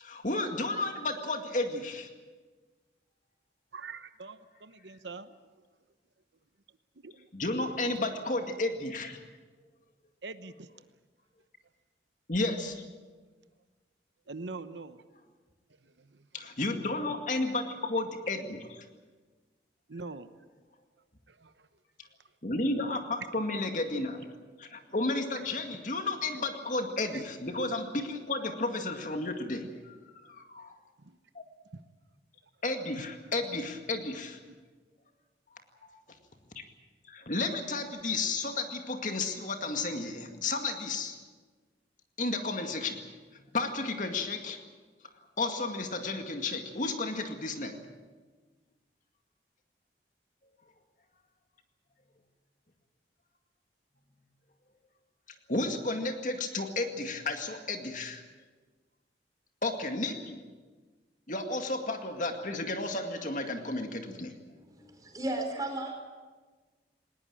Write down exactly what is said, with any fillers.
Who, do you know anybody called Edish? Come, come again, sir. Do you know anybody called Edish? Edit? Yes. Uh, no, no. You don't know anybody called Edish? No. Leader apart from Melegadina. Oh, Minister Jenny, do you know anybody called Edish? Because I'm picking all the professors from you today. Edish, Edish, Edish. Let me type this so that people can see what I'm saying here. Something like this in the comment section. Patrick, you can check. Also, Minister Jenny, you can check. Who's connected to this name? Who is connected to Edish? I saw Edish. Okay, Nick, you are also part of that. Please, you can also unmute your mic and communicate with me. Yes, Mama.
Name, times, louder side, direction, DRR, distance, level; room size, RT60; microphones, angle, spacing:
voice 1, 0.0-2.1 7.3-9.2 12.3-12.8 16.3-18.9 22.4-24.3 24.6-29.7 30.5-30.6 31.3-31.4 32.6-34.4 35.8-35.9 37.0-41.2 42.2-43.1 43.5-44.6 45.4-47.8 55.5-58.2 59.6-60.4 61.3-64.3, left 2 dB, 45° left, 5 dB, 2.1 m, -32 dB
voice 2, 3.7-5.6 7.0-7.3 10.2-10.7 14.3-15.0 15.8-16.3 17.5-17.6 19.9-20.3 21.3-21.7 23.3-23.4 27.1-27.2 31.0-31.2 31.7-31.8 34.5-34.6, right 3 dB, 90° right, 11 dB, 1.0 m, -44 dB
voice 3, 64.6-65.9, right 2 dB, 20° right, 3 dB, 4.5 m, -35 dB
20.0 x 20.0 x 8.9 m, 1.4 s
head